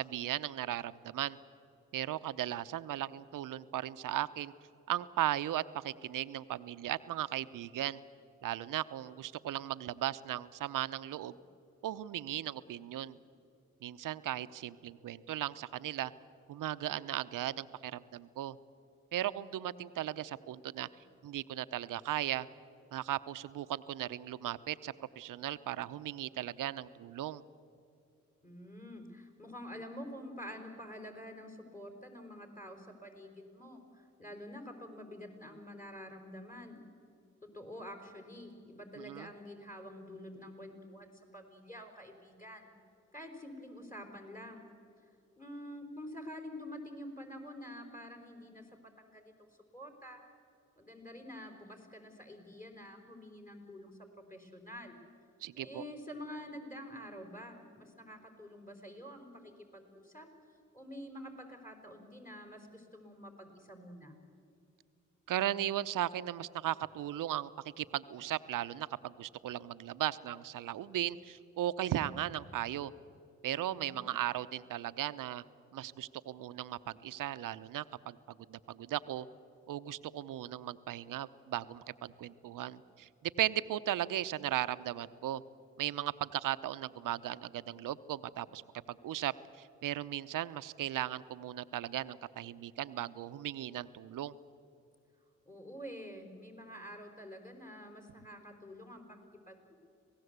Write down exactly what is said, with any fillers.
sabihan ng nararamdaman. Pero kadalasan malaking tulong pa rin sa akin ang payo at pakikinig ng pamilya at mga kaibigan, lalo na kung gusto ko lang maglabas ng sama ng loob o humingi ng opinyon. Minsan kahit simpleng kwento lang sa kanila, gumagaan na agad ang pakiramdam ko. Pero kung dumating talaga sa punto na hindi ko na talaga kaya, baka po subukan ko na ring lumapit sa profesional para humingi talaga ng tulong. Hmm, mukhang alam mo kung paano pahalagahan ng suporta ng mga tao sa paligid mo, lalo na kapag mabigat na ang nararamdaman. Totoo actually, iba talaga Mhm. ang ginhawang dulot ng kwentuhan sa pamilya o kaibigan. Kahit simpleng usapan lang. Hmm, kung sakaling dumating yung panahon na parang hindi na sapat ang ganitong suporta, maganda rin na bukas ka na sa idea na humingi ng tulong sa profesional. Sige po. Eh, sa mga nagdaang araw ba, mas nakakatulong ba sa iyo ang pakikipag-usap o may mga pagkakataon din na mas gusto mong mapag-isa muna? Karaniwan sa akin na mas nakakatulong ang pakikipag-usap lalo na kapag gusto ko lang maglabas ng saloobin o kailangan ng payo. Pero may mga araw din talaga na mas gusto ko munang mapag-isa lalo na kapag pagod na pagod ako o gusto ko munang magpahinga bago makipagkwentuhan. Depende po talaga eh, sa nararamdaman ko. May mga pagkakataon na gumagaan agad ang loob ko matapos makipag-usap, pero minsan mas kailangan ko muna talaga ng katahimikan bago humingi ng tulong. Oo eh, may mga araw talaga na mas nakakatulong ang pakikipag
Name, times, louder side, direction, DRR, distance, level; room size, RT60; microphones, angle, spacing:
voice 1, 0.0-1.4 1.9-4.5 4.9-8.0 8.4-11.3 11.8-13.2 13.8-16.1 16.5-18.6 19.1-20.9 21.2-22.5 22.9-27.4 39.0-39.3 55.4-55.8 65.3-67.5 67.8-72.9 73.4-75.4 75.7-78.2 78.5-79.3 79.7-85.4 85.8-88.6 88.9-94.3, right 12 dB, 75° right, 14 dB, 0.8 m, -37 dB
voice 2, 28.4-36.8 37.4-42.7 43.1-44.7 45.4-50.2 50.8-55.0 55.5-60.3 60.7-64.2 73.8-74.1 95.4-99.8, equal, 25° left, 5 dB, 4.7 m, -48 dB
26.0 x 17.5 x 8.1 m, 2.5 s
supercardioid pair, 45°, 33 cm